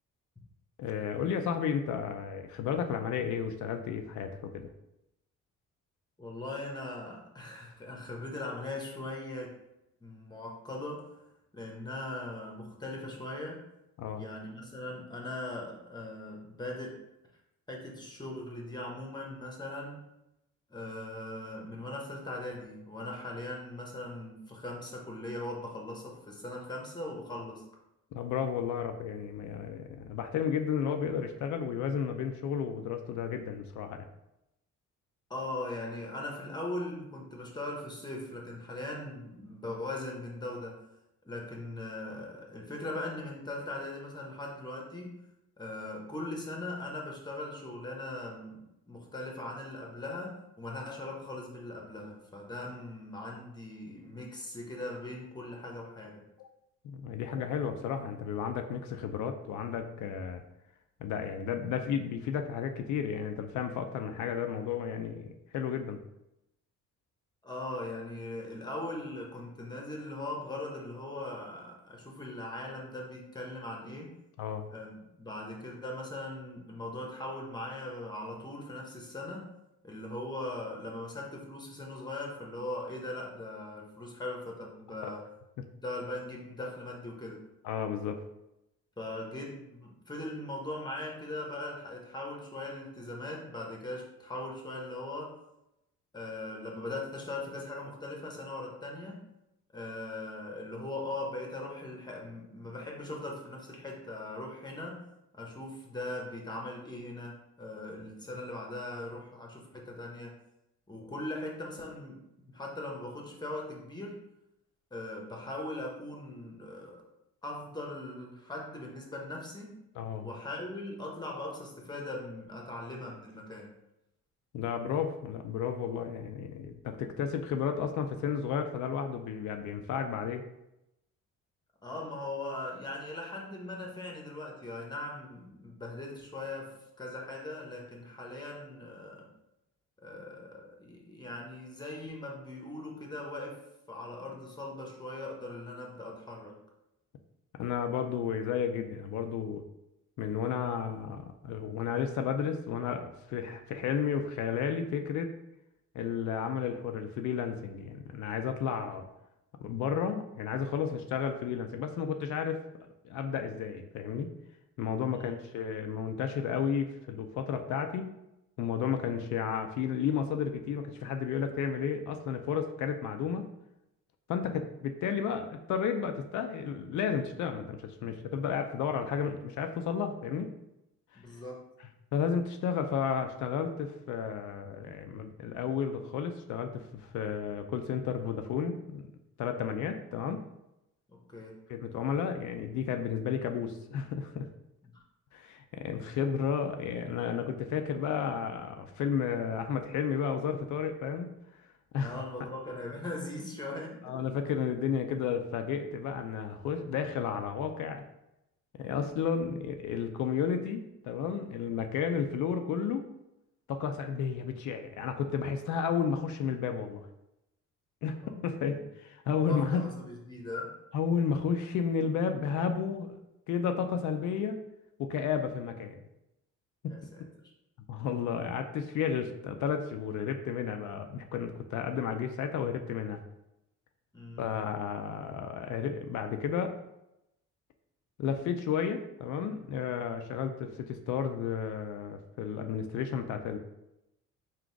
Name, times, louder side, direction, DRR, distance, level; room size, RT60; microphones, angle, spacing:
voice 1, 0.8-4.7 14.0-14.2 28.1-34.1 56.8-60.4 61.0-66.0 74.4-74.7 85.0-85.2 85.6-85.7 87.6-88.2 120.0-120.3 124.5-130.4 147.6-149.6 150.2-155.3 155.9-159.1 159.6-162.6 163.0-164.3 164.8-168.1 168.6-173.5 174.3-180.5 182.1-189.0 189.4-190.4 191.7-194.5 195.3-201.3 201.9-202.2 204.0-208.0 208.8-213.1 213.7-217.1 218.0-219.9 220.9-223.2 223.5-224.6 225.0-225.9 226.8-226.9 227.9-233.2 234.4-236.8 238.2-243.6, left 7 dB, 75° left, 7 dB, 0.5 m, -32 dB
voice 2, 6.2-9.6 10.0-11.2 11.5-13.6 14.2-17.0 17.7-20.0 20.7-27.7 35.3-40.8 41.2-45.2 45.6-56.2 67.4-74.1 74.7-79.5 79.8-85.3 85.8-87.4 89.0-95.4 96.1-99.2 99.7-105.0 105.3-110.4 110.9-114.2 114.9-117.0 117.4-119.8 120.2-123.7 131.8-139.3 140.0-146.6 165.1-165.7 181.1-181.7 191.1-191.6 194.8-194.9 202.0-204.2 218.2-218.8 219.5-220.7 226.9-227.5 234.1-234.5, left 2 dB, 15° left, 0 dB, 1.1 m, -40 dB
3.8 x 2.4 x 4.6 m, 0.87 s
cardioid pair, 90°, 30 cm